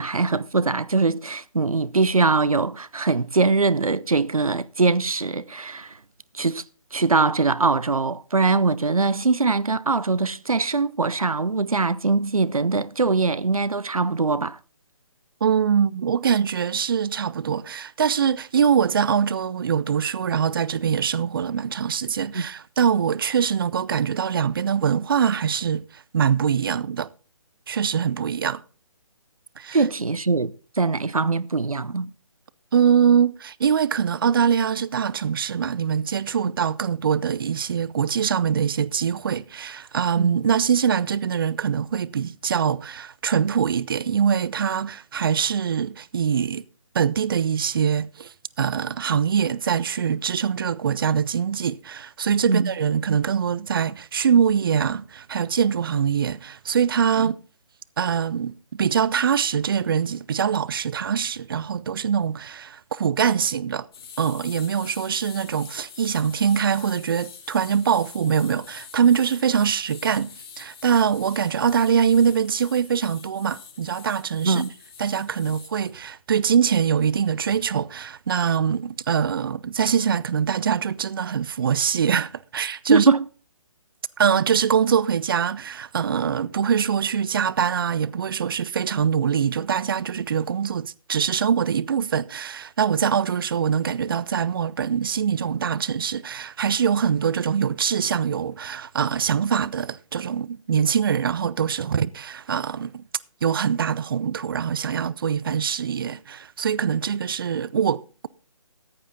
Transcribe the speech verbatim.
还很复杂，就是你你必须要有很坚韧的这个坚持，去去到这个澳洲，不然我觉得新西兰跟澳洲的是在生活上、物价、经济等等，就业应该都差不多吧？嗯，我感觉是差不多，但是因为我在澳洲有读书，然后在这边也生活了蛮长时间，但我确实能够感觉到两边的文化还是蛮不一样的，确实很不一样。具体是在哪一方面不一样呢？嗯，因为可能澳大利亚是大城市嘛，你们接触到更多的一些国际上面的一些机会。嗯，那新西兰这边的人可能会比较淳朴一点，因为他还是以本地的一些呃行业再去支撑这个国家的经济，所以这边的嗯人可能更多在畜牧业啊，还有建筑行业，所以他。嗯，比较踏实，这些人比较老实踏实，然后都是那种苦干型的，嗯，也没有说是那种异想天开或者觉得突然间暴富，没有没有，他们就是非常实干。但我感觉澳大利亚因为那边机会非常多嘛，你知道大城市。嗯大家可能会对金钱有一定的追求，那呃，在新西兰可能大家就真的很佛系，就是嗯、呃就是工作回家，呃，不会说去加班啊，也不会说是非常努力，就大家就是觉得工作只是生活的一部分。那我在澳洲的时候，我能感觉到在墨尔本、悉尼这种大城市，还是有很多这种有志向、有啊、呃想法的这种年轻人，然后都是会啊、呃有很大的宏图，然后想要做一番事业，所以可能这个是我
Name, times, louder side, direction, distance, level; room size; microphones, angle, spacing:
voice 1, 0.0-6.0 6.3-6.6 6.9-14.6 22.3-22.5 29.7-32.1 40.2-40.4 52.4-52.7 57.2-57.3 74.4-74.7 82.9-83.2, right 4 dB, 85° right, 0.7 m, -22 dB
voice 2, 15.4-27.1 27.7-28.6 29.6-29.8 32.7-46.6 46.9-57.4 58.0-63.9 64.2-74.6 75.0-83.1 84.2-103.0 103.4-108.3, right 7 dB, 40° right, 0.5 m, -23 dB
sound 1, 63.9-75.9, left 6 dB, 45° left, 3.0 m, -44 dB
14.5 x 10.0 x 4.0 m
figure-of-eight pair, 145°, 18 cm